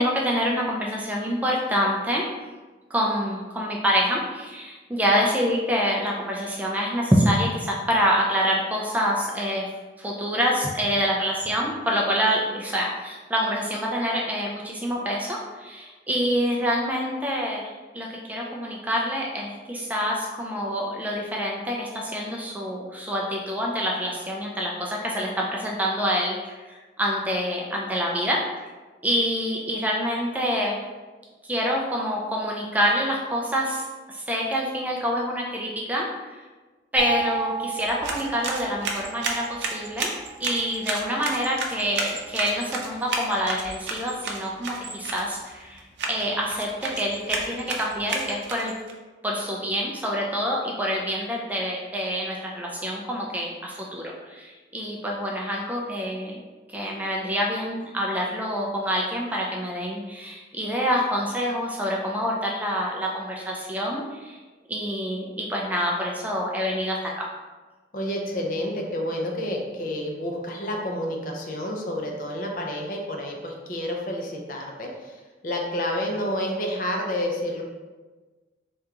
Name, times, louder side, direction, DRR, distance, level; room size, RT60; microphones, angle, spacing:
voice 1, 0.0-2.3 2.9-9.7 10.0-28.4 29.0-30.8 31.4-36.4 36.9-48.7 49.2-56.4 56.7-64.4 64.7-67.2, equal, 10° right, -2 dB, 0.4 m, -26 dB
sound 1, 37.0-42.4, right 4 dB, 85° left, 1.3 m, -35 dB
sound 2, 37.7-48.9, right 3 dB, 75° right, 0.6 m, -33 dB
voice 2, 67.9-77.6, left 1 dB, 45° left, 0 dB, 0.6 m, -29 dB
3.5 x 2.8 x 3.6 m, 1.3 s
head